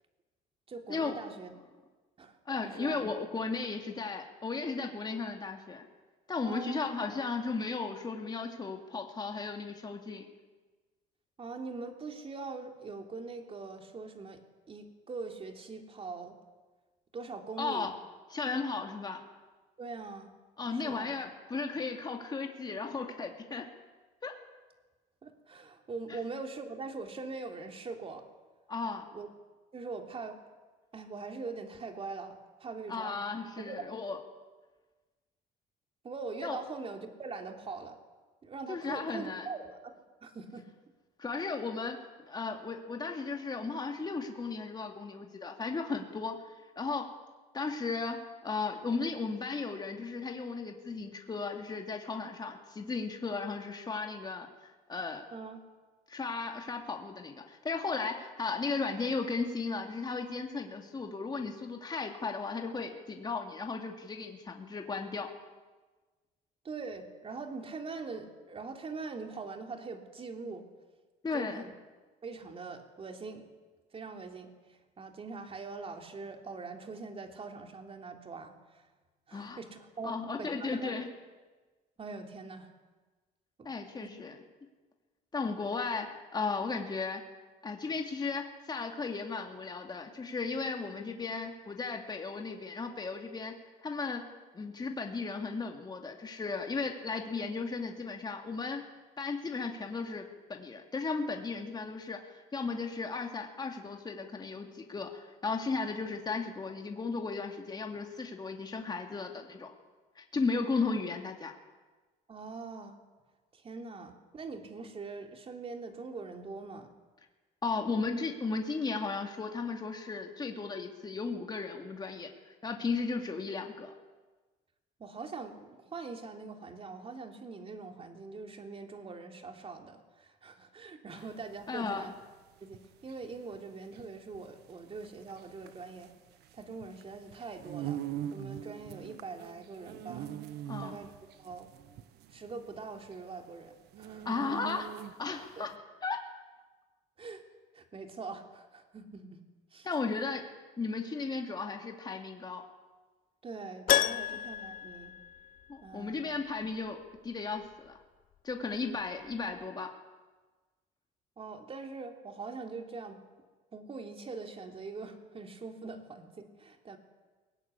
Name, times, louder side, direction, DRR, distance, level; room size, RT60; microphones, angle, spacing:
voice 1, 0.7-1.5 2.2-3.0 6.5-6.8 11.4-14.4 14.7-16.4 17.1-17.9 19.8-20.3 20.7-21.1 25.2-28.3 29.1-29.3 29.7-30.4 30.9-33.2 33.6-34.0 36.0-38.0 38.4-40.7 55.3-55.6 66.6-70.7 71.3-71.7 72.2-73.5 73.9-78.9 79.3-81.0 82.0-82.7 83.6-83.7 84.0-84.2 112.3-113.0 113.5-116.9 125.0-132.1 132.6-136.1 136.5-138.0 138.3-140.3 140.8-141.1 141.4-141.7 142.3-144.4 145.6-145.7 147.2-147.4 147.7-149.4 149.7-149.9 153.4-155.2 155.8-156.3 161.4-163.2 163.7-167.0, right 4 dB, 35° right, 4 dB, 3.3 m, -43 dB
voice 2, 2.5-5.8 6.3-10.3 17.6-17.9 18.3-19.2 20.6-23.7 24.2-24.3 28.7-29.1 32.9-34.2 36.4-36.6 38.7-39.5 41.2-42.0 42.3-47.0 47.5-55.3 56.1-65.3 71.2-71.6 79.3-79.6 80.0-81.1 83.6-84.4 85.3-87.2 87.6-93.5 93.8-94.2 94.5-98.8 99.2-109.7 110.2-111.5 117.6-123.9 131.7-132.1 140.7-141.0 144.2-144.9 145.2-145.7 146.0-146.2 149.8-150.5 150.8-152.6 154.3-154.4 155.7-157.0 157.2-157.9 158.4-159.9, left 4 dB, 25° left, 3 dB, 2.6 m, -35 dB
sound 1, 131.2-145.4, right 11 dB, 75° right, 1.4 m, -43 dB
Keyboard (musical), 153.9-155.9 156.2-156.3 159.0-159.1 159.3-159.4, left 11 dB, 55° left, 0.7 m, -31 dB
22.5 x 18.5 x 9.8 m, 1.3 s
cardioid pair, 110°, 17 cm